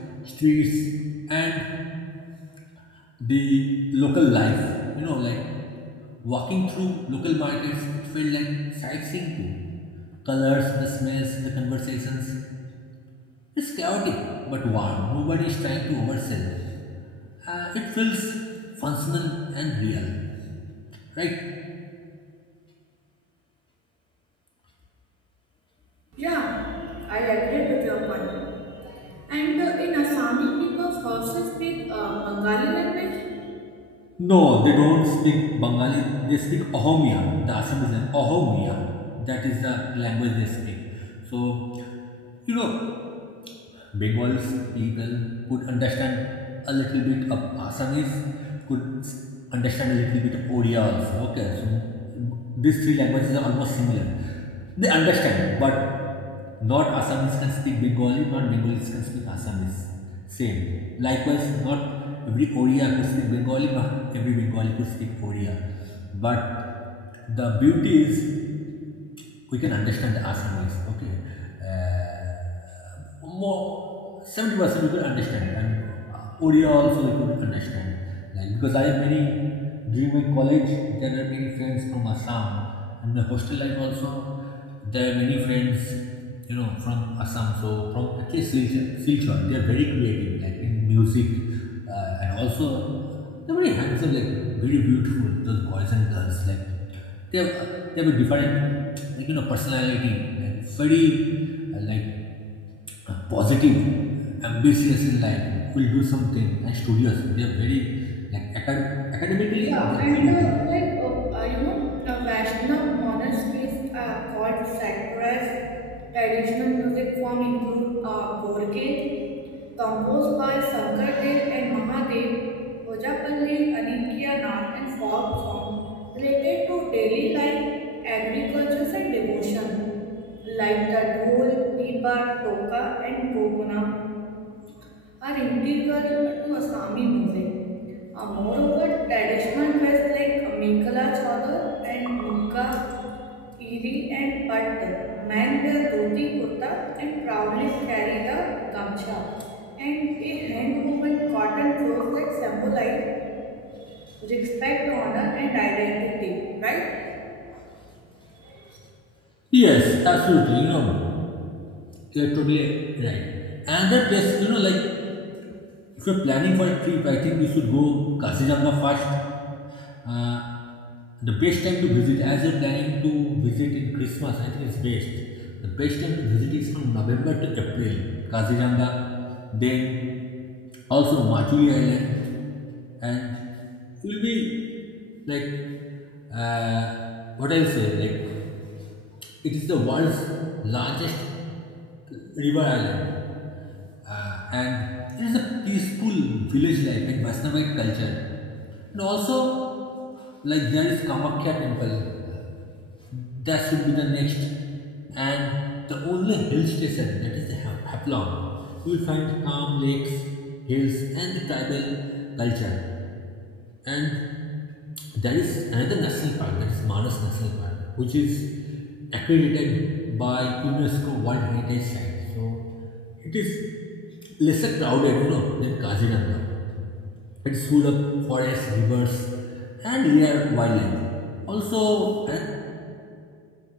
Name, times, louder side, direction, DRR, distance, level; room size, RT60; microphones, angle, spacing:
voice 1, 0.2-1.7 3.2-5.4 6.2-9.5 10.3-12.3 13.6-14.2 14.5-16.5 17.4-18.3 18.8-20.1 21.1-21.4 34.2-38.8 39.2-41.9 42.5-42.8 43.7-46.3 46.6-49.1 49.5-51.9 52.1-54.4 54.8-55.8 56.6-59.7 60.3-60.7 61.0-66.4 67.3-68.2 69.5-73.9 74.2-79.4 79.9-82.7 83.0-85.9 86.5-92.9 93.5-96.6 96.9-97.1 97.3-98.6 99.2-102.1 103.1-103.9 104.4-110.5 159.5-161.0 162.1-164.8 166.0-169.1 169.7-170.4 171.2-175.1 175.3-178.0 178.3-179.0 179.5-180.0 180.9-182.3 183.0-183.4 184.0-184.7 185.3-185.5 186.3-186.9 187.4-188.4 189.4-190.3 190.6-191.2 192.1-193.1 194.0-194.9 195.2-198.2 198.9-199.6 200.2-202.4 203.1-204.5 205.1-205.6 205.9-208.4 208.8-210.2 210.7-212.8 213.8-214.2 215.1-218.4 219.1-219.8 220.1-222.6 223.2-223.6 224.4-226.4 227.4-228.0 228.3-231.0 231.5-232.4, left 3 dB, 15° left, 0 dB, 0.4 m, -23 dB
voice 2, 26.1-33.2 75.4-75.5 75.8-76.0 109.6-115.7 116.1-119.1 119.8-122.5 122.8-127.7 128.0-129.9 130.4-134.0 135.2-137.6 138.1-143.1 143.6-153.0 153.9-157.1 158.3-158.8, right 1 dB, 45° right, -1 dB, 1.4 m, -25 dB
7.6 x 2.8 x 4.6 m, 2.4 s
supercardioid pair, 95°, 36 cm